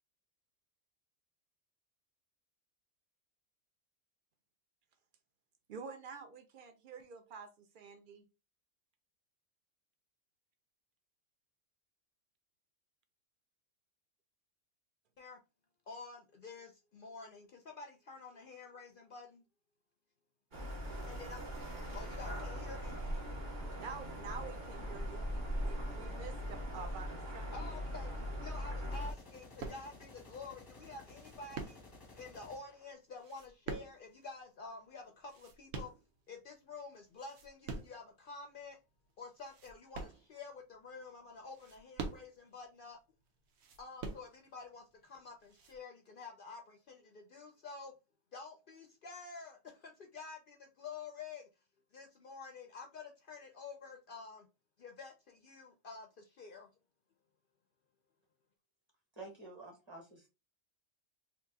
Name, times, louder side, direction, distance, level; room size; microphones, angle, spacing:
voice 1, 5.7-8.2 23.8-27.6, right 5 dB, 65° right, 0.5 m, -48 dB
voice 2, 15.9-19.4 21.1-21.4 21.9-23.0 27.5-28.1 28.4-31.9 32.2-35.9 36.3-38.8 39.2-43.0 43.8-47.9 48.3-51.5 51.9-54.5 54.8-56.7, left 4 dB, 60° left, 0.5 m, -49 dB
sound 1, 20.5-29.1, equal, 40° right, 0.9 m, -40 dB
sound 2, 28.9-32.9, left 2 dB, 20° left, 0.6 m, -56 dB
sound 3, 29.6-30.2 31.0-32.2 33.1-34.3 35.0-36.4 36.9-38.1 38.6-38.7 39.3-40.7 41.4-42.6 43.5-44.6 45.4-45.8, right 4 dB, 85° right, 1.2 m, -45 dB
voice 3, 59.2-60.3, right 3 dB, 20° right, 1.2 m, -50 dB
2.9 x 2.7 x 3.4 m
omnidirectional pair, 1.4 m